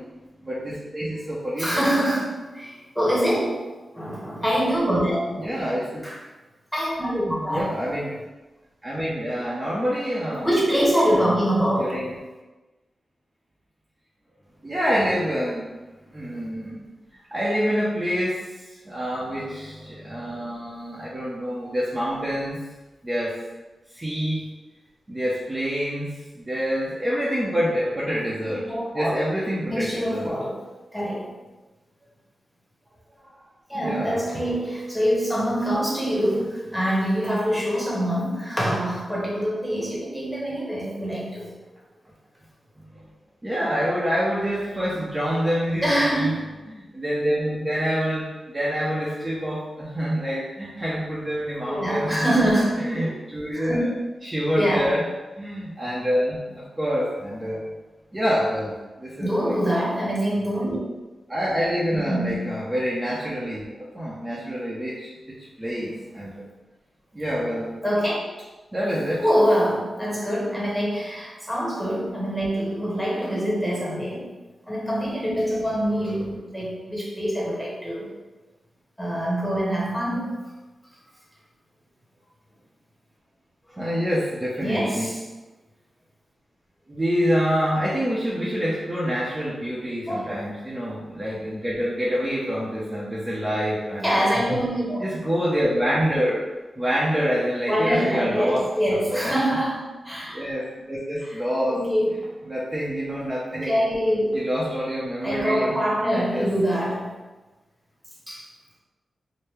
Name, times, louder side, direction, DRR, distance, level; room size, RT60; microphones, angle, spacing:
voice 1, 0.4-1.8 5.4-6.0 7.3-8.2 8.8-10.9 11.1-12.1 14.6-15.7 16.1-16.8 17.1-22.6 23.0-23.4 23.9-24.5 25.1-28.7 28.9-30.4 33.7-34.4 42.8-43.1 43.4-46.3 46.7-52.5 52.8-53.9 54.2-55.0 55.4-57.7 58.1-59.6 61.3-66.5 67.1-67.8 68.7-69.3 75.9-76.2 83.8-85.1 86.9-94.3 95.0-96.4 96.8-99.4 100.3-101.8 102.1-102.2 102.5-103.8 104.3-105.7 106.1-106.5, equal, 20° right, -7 dB, 0.7 m, -27 dB
voice 2, 1.6-5.4 6.0-6.2 6.7-7.8 10.4-12.0 28.7-29.1 29.7-30.6 30.9-31.3 33.7-41.6 45.8-46.4 51.7-52.7 53.5-53.9 54.6-54.9 59.2-60.8 61.9-62.4 67.8-68.2 69.2-74.3 74.6-78.1 79.0-80.4 84.6-85.2 90.1-90.3 94.0-95.0 97.7-100.4 101.7-102.1 103.5-104.4 105.2-107.1 108.3-108.5, equal, ahead, -5 dB, 1.1 m, -24 dB
4.6 x 2.1 x 3.3 m, 1.2 s
wide cardioid pair, 100°, 0 cm